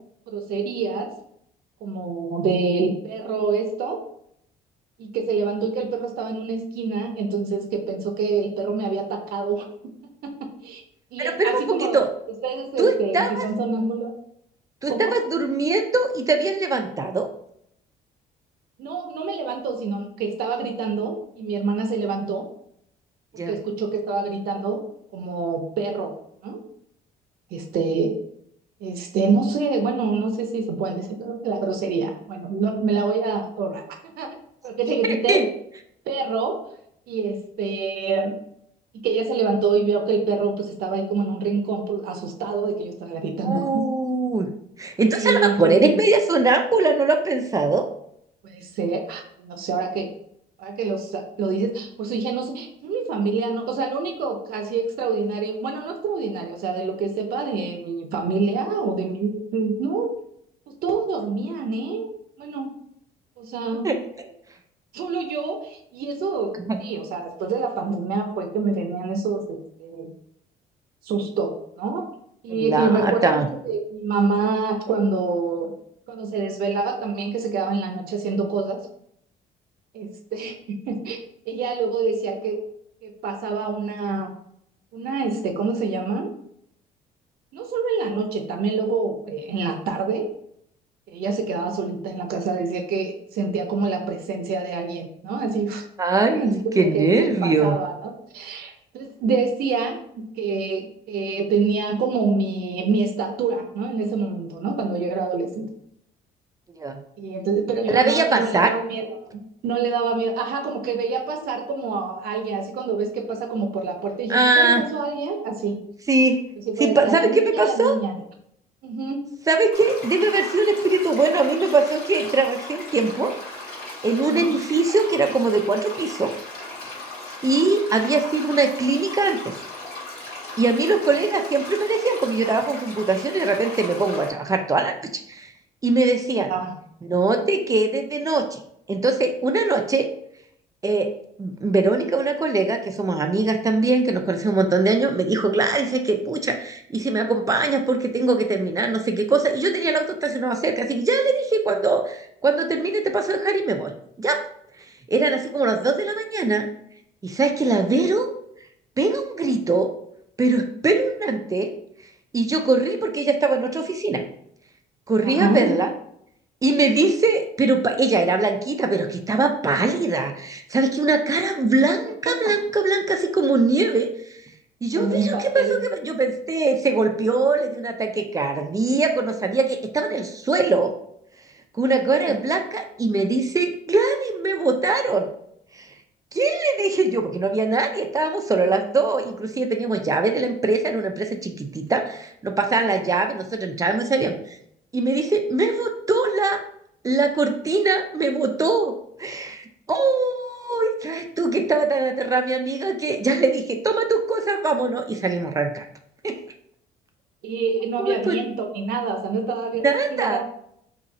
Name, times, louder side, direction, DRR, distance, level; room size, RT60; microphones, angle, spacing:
voice 1, 0.3-1.1 1.8-4.0 5.0-9.7 10.2-10.3 10.6-10.8 11.1-12.0 12.4-14.1 14.9-15.1 18.8-22.5 23.3-24.8 25.1-26.1 26.4-26.6 27.5-28.1 28.8-34.4 34.6-35.4 36.1-36.6 37.1-38.4 38.9-43.8 45.1-46.0 48.4-50.1 50.6-60.1 60.8-62.7 63.4-63.9 64.9-66.5 66.8-70.1 71.0-72.1 72.4-75.7 76.1-78.8 79.9-81.2 81.5-82.6 83.0-84.3 84.9-86.3 87.5-90.3 91.1-95.8 96.2-105.7 107.2-115.8 116.7-118.2 118.8-119.2 124.3-124.5 136.5-136.7 165.2-165.8 174.9-175.8 182.1-182.3 207.4-209.8 210.1-210.4, right 4 dB, 65° right, 3 dB, 0.6 m, -26 dB
voice 2, 11.2-12.1 12.8-13.5 14.8-17.3 23.4-23.6 35.0-35.5 43.4-44.5 44.8-47.9 63.8-64.0 66.7-66.8 72.5-73.5 96.0-97.8 106.8-107.0 107.9-108.7 114.3-114.8 116.1-116.4 116.8-118.0 119.5-123.3 124.0-126.3 126.8-126.9 127.4-129.5 130.6-135.5 135.8-136.5 137.0-138.6 138.9-140.1 140.8-141.1 141.4-153.9 154.2-154.5 155.1-156.7 157.2-158.3 159.0-159.9 160.4-161.7 162.3-164.2 165.1-165.9 166.6-174.4 174.8-181.0 181.8-185.3 185.8-185.9 186.3-194.4 194.9-196.6 197.0-205.9 206.2-206.4 208.0-208.4 209.8-210.4, right 3 dB, 20° right, 5 dB, 0.4 m, -22 dB
sound 1, 119.7-134.3, left 2 dB, 65° left, 1.4 m, -37 dB
2.8 x 2.6 x 4.0 m, 0.70 s
cardioid pair, 110°, 17 cm